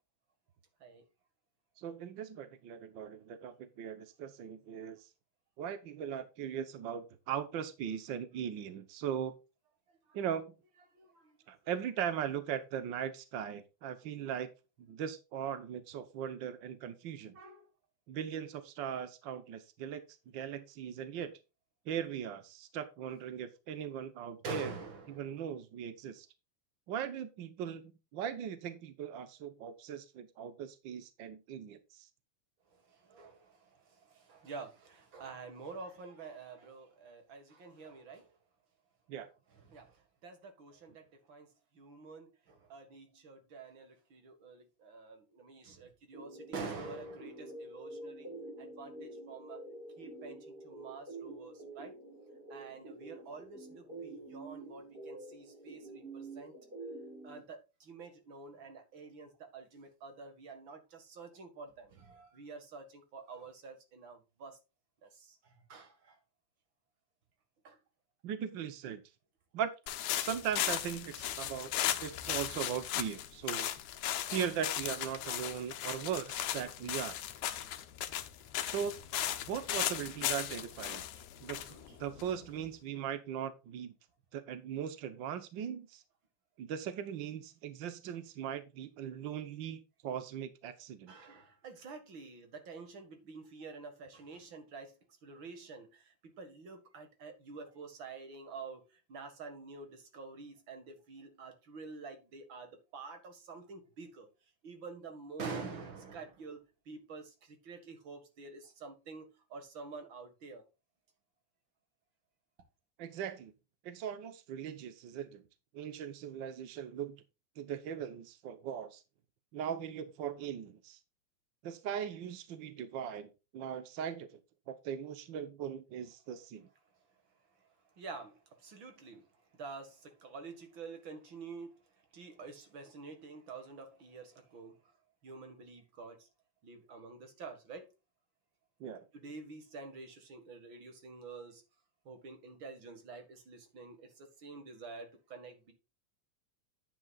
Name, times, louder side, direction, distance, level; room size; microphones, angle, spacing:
voice 1, 1.8-5.1 5.6-9.3 10.1-10.5 11.5-14.5 14.8-17.4 18.1-20.0 20.3-21.3 21.9-24.7 25.1-26.3 26.9-27.8 28.1-32.1 39.1-39.3 68.2-69.0 69.5-69.7 70.2-71.7 72.0-73.7 74.3-77.2 78.6-78.9 79.5-81.0 81.4-81.6 82.0-83.9 84.3-86.0 86.6-91.1 113.0-113.5 113.8-115.4 115.7-117.1 117.6-119.0 119.5-121.0 121.6-124.3 124.7-126.7 138.8-139.1, right 9 dB, 75° right, 1.0 m, -39 dB
voice 2, 10.9-11.4 17.3-17.7 24.4-25.4 32.7-38.4 39.5-48.3 48.6-49.6 50.0-52.0 52.5-56.5 57.2-64.6 65.0-66.2 67.6-67.8 81.2-81.3 81.5-82.0 91.1-95.0 95.2-104.3 104.6-110.6 128.0-131.8 132.1-134.8 135.2-136.3 136.6-137.9 139.1-141.6 142.1-145.7, right 4 dB, 45° right, 2.2 m, -48 dB
sound 1, 46.1-57.4, right 2 dB, 20° right, 3.9 m, -47 dB
sound 2, 69.9-82.7, left 11 dB, 80° left, 2.2 m, -37 dB
9.9 x 9.2 x 2.4 m
omnidirectional pair, 3.4 m